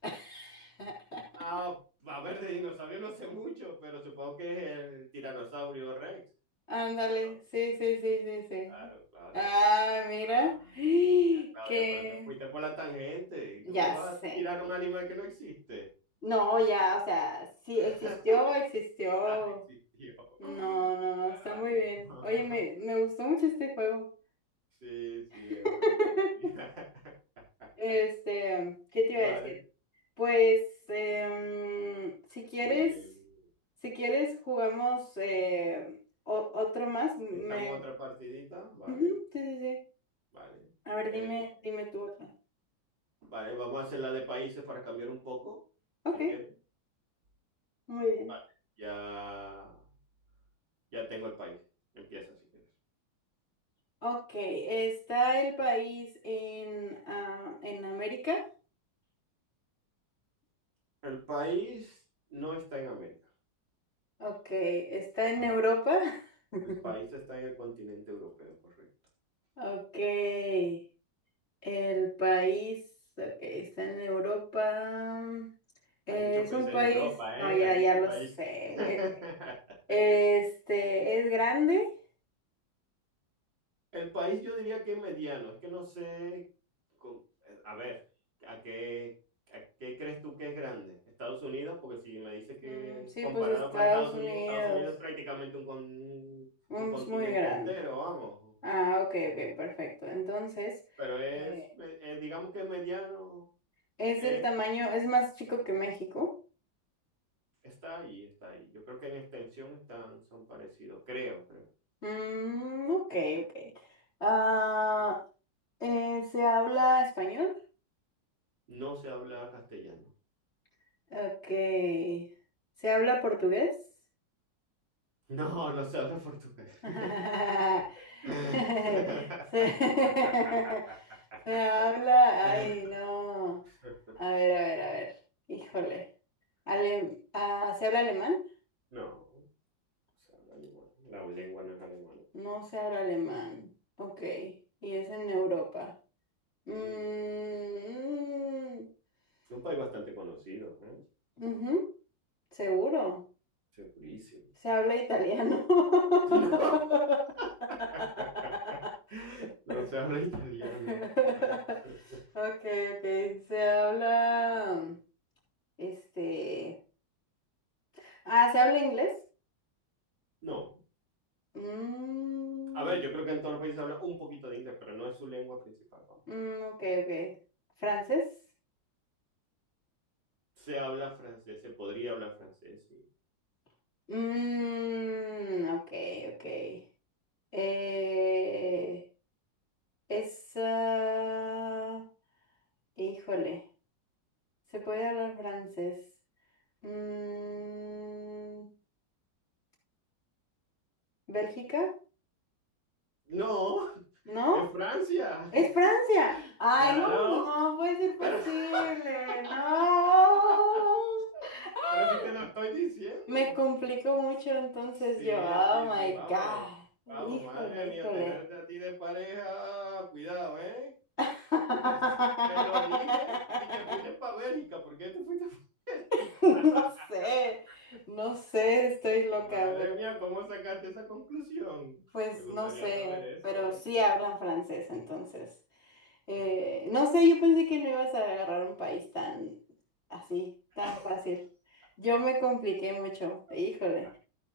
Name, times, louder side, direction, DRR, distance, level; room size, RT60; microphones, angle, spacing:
voice 1, 0.0-1.2 6.7-8.9 9.3-12.3 13.6-14.0 14.2-14.4 16.2-19.6 20.4-24.1 25.3-26.6 27.8-29.5 30.2-30.6 30.9-33.0 33.8-36.0 36.3-37.8 38.9-39.8 40.9-42.3 46.0-46.4 47.9-48.3 54.0-58.4 64.2-66.2 66.5-66.8 69.6-70.8 71.6-72.8 73.2-75.5 76.1-77.1 77.4-78.1 78.4-79.0 79.9-81.9 92.6-94.9 96.7-97.7 98.6-100.7 101.3-101.7 104.0-106.3 112.0-113.7 114.2-115.2 115.8-117.6 121.1-122.3 122.8-123.8 126.8-129.0 129.5-130.8 131.5-133.6 134.2-135.1 135.5-136.0 136.7-138.4 142.3-143.7 144.0-144.5 144.8-145.9 146.7-148.9 151.4-151.9 152.6-153.2 154.6-156.4 156.9-157.0 157.8-158.1 159.7-159.8 160.9-161.8 162.3-165.0 165.8-166.7 168.0-169.1 171.5-172.9 176.3-177.3 177.8-178.3 184.1-186.8 187.5-189.0 190.1-190.3 190.5-192.1 193.0-193.6 194.7-196.0 196.8-198.7 201.3-201.9 204.3-204.6 205.5-212.3 213.3-216.8 217.1-218.3 221.2-224.0 226.1-229.9 232.1-235.5 236.3-239.5 240.1-240.5 240.8-241.4 242.0-244.1, equal, 35° left, -2 dB, 4.1 m, -30 dB
voice 2, 1.4-6.2 7.2-7.3 8.7-9.4 10.2-10.5 11.0-15.9 17.7-18.4 19.2-19.5 20.0-20.1 20.4-20.9 21.3-22.4 24.8-25.9 26.4-26.9 29.2-29.6 32.6-33.2 37.5-39.1 40.3-40.7 41.1-41.4 43.2-45.6 46.3-46.5 48.3-48.4 48.8-49.8 50.9-51.6 51.9-52.3 61.0-62.0 62.3-63.1 65.4-65.5 66.6-68.9 76.1-78.3 78.7-79.7 83.9-86.4 87.0-88.0 88.4-89.1 89.5-96.5 96.8-98.5 101.0-103.4 104.2-104.4 107.6-111.6 118.7-120.1 125.3-127.1 128.2-129.3 129.5-129.7 130.2-130.9 131.3-131.6 132.4-132.8 133.7-134.2 138.9-139.4 140.5-142.2 146.7-147.0 149.5-151.0 153.8-154.5 156.3-156.8 157.4-158.8 159.1-161.0 161.4-161.5 161.8-162.2 170.4-170.8 172.7-176.0 180.6-182.8 203.3-204.0 204.3-205.6 206.2-206.5 206.8-207.5 208.2-209.6 210.4-210.6 211.3-213.5 215.2-216.6 217.1-220.9 221.8-222.0 222.5-225.6 225.9-226.0 226.5-226.8 229.4-232.0 232.4-233.8 236.4-236.5 240.8-241.2 243.5-243.6, right 1 dB, 70° right, -3 dB, 4.7 m, -39 dB
14.5 x 9.3 x 3.0 m, 0.33 s
omnidirectional pair, 2.0 m